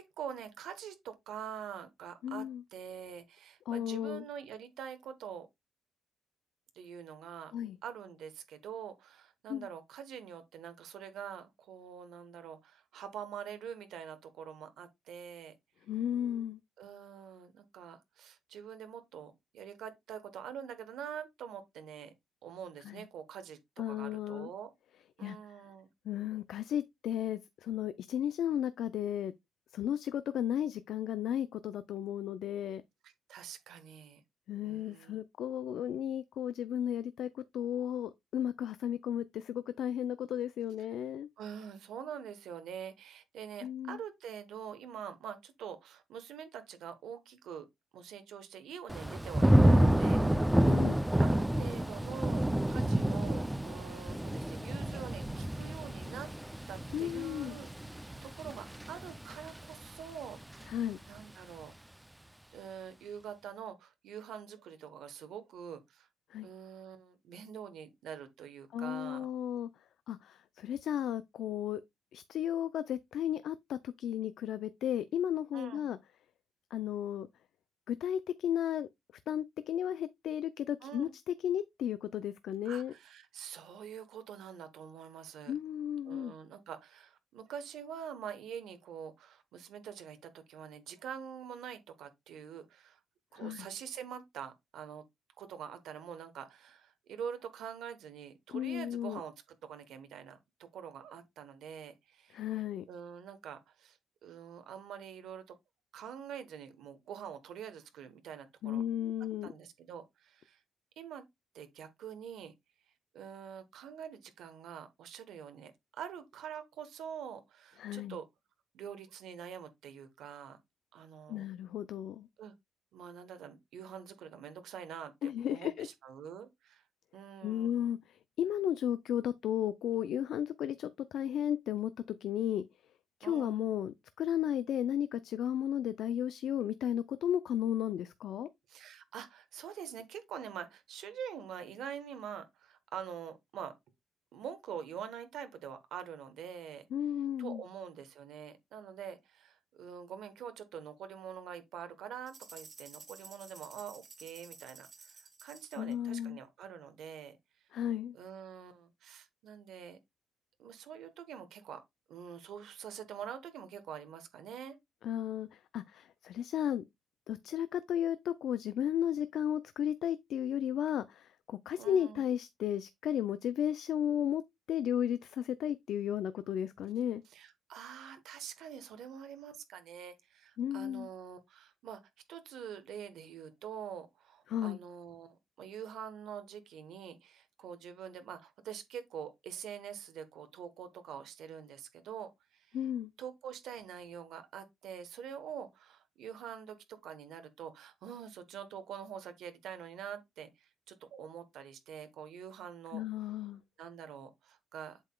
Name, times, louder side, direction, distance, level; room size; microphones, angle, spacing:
voice 1, 0.0-5.5 6.7-7.5 7.8-15.5 16.8-22.1 22.4-24.7 25.2-25.9 33.0-34.2 34.6-35.2 41.4-47.7 47.9-50.7 51.2-56.3 56.7-57.7 58.2-61.7 62.5-66.1 66.4-69.3 75.5-75.8 80.8-81.1 82.6-85.5 86.0-93.0 93.3-95.0 95.4-99.3 99.6-105.5 105.9-108.8 109.4-110.6 111.0-111.3 111.5-112.5 113.1-118.3 118.7-120.6 120.9-121.5 122.4-122.5 122.9-126.8 127.1-127.9 133.2-133.7 138.7-143.7 144.3-146.8 147.4-157.4 158.1-160.0 160.6-161.8 162.1-164.8 171.8-172.2 177.2-182.0 182.3-192.8 193.2-203.5 203.8-205.0, right 8 dB, 85° right, 1.0 m, -45 dB
voice 2, 2.2-2.6 3.7-4.2 7.5-7.8 9.5-9.6 15.9-16.6 22.9-23.0 23.8-24.5 25.2-25.4 26.1-29.3 29.7-32.8 34.5-41.3 43.6-44.0 50.6-51.0 56.9-57.5 60.7-61.0 66.3-66.5 68.7-69.7 70.1-71.8 72.1-76.0 76.7-77.3 77.9-78.9 79.3-82.9 85.5-86.3 93.4-93.7 98.5-99.2 102.3-102.8 108.6-109.5 117.8-118.2 121.3-122.3 125.2-125.9 127.4-128.0 128.4-131.9 132.2-132.6 133.2-138.5 146.9-147.6 155.8-156.4 157.7-158.2 165.0-165.5 165.7-166.8 167.3-174.4 174.7-177.2 180.6-181.1 184.5-184.8 192.7-193.1 202.9-203.6, left 10 dB, 75° left, 0.3 m, -34 dB
Thunder / Rain, 48.9-59.8 60.2-60.7, right 1 dB, 5° right, 0.3 m, -29 dB
sound 1, 152.3-155.9, right 4 dB, 35° right, 1.1 m, -53 dB
7.9 x 5.7 x 2.2 m
cardioid pair, 145°, 0 cm